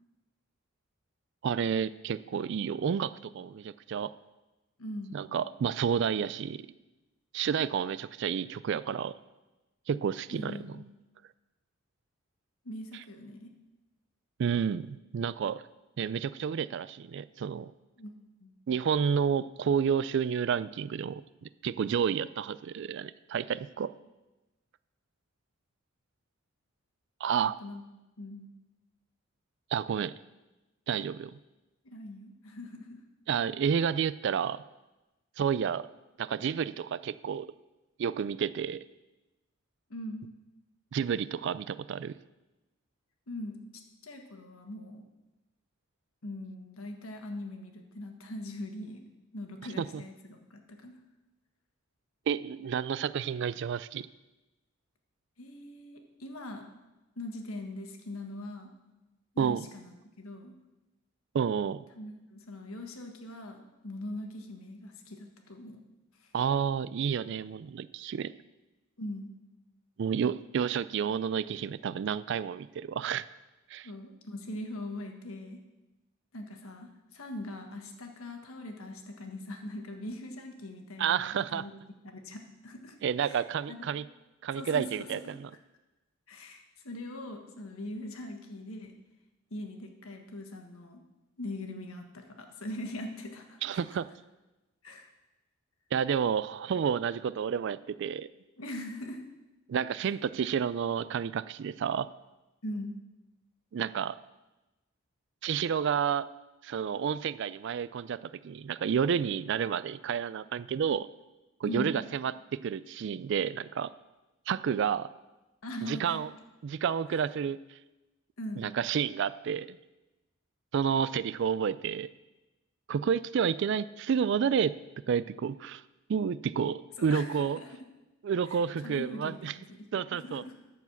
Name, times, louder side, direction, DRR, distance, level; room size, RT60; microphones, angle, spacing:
voice 1, 1.4-4.1 5.1-6.6 7.3-9.2 9.9-10.8 14.4-15.6 16.0-17.7 18.7-23.9 27.2-27.6 29.7-30.1 30.9-31.4 33.3-34.6 35.4-35.9 36.2-37.5 38.0-38.8 40.9-42.2 49.8-50.0 52.3-54.1 59.4-59.7 61.3-61.8 66.3-68.3 70.0-73.2 73.7-73.9 81.0-81.6 83.0-84.1 84.4-85.5 93.6-94.1 95.9-98.3 99.7-102.1 103.7-104.2 105.4-106.3 106.6-111.1 111.6-113.9 114.5-115.1 115.8-116.3 116.6-117.6 118.6-119.8 120.7-122.1 122.9-124.8 125.1-125.8 126.1-127.6 128.2-129.6 129.9-130.4, right 7 dB, 55° right, 16 dB, 0.3 m, -30 dB
voice 2, 4.8-5.2 10.3-10.9 12.6-13.5 18.0-18.1 18.4-18.5 27.4-27.8 28.2-28.5 31.8-33.0 39.9-40.3 43.3-43.6 44.0-45.0 46.2-49.0 49.3-50.9 55.4-56.6 57.2-58.7 59.3-60.5 62.0-65.8 66.1-66.3 69.0-69.3 73.8-75.6 76.3-81.7 82.0-82.9 83.2-83.9 84.5-85.3 86.3-88.9 89.5-91.0 91.4-93.8 94.8-95.1 98.6-99.2 102.6-103.0 111.7-112.0 115.6-116.2 118.4-118.7 127.1-127.8 128.5-130.5, left 1 dB, 85° left, 4 dB, 1.4 m, -41 dB
12.0 x 4.7 x 7.2 m, 1.0 s
head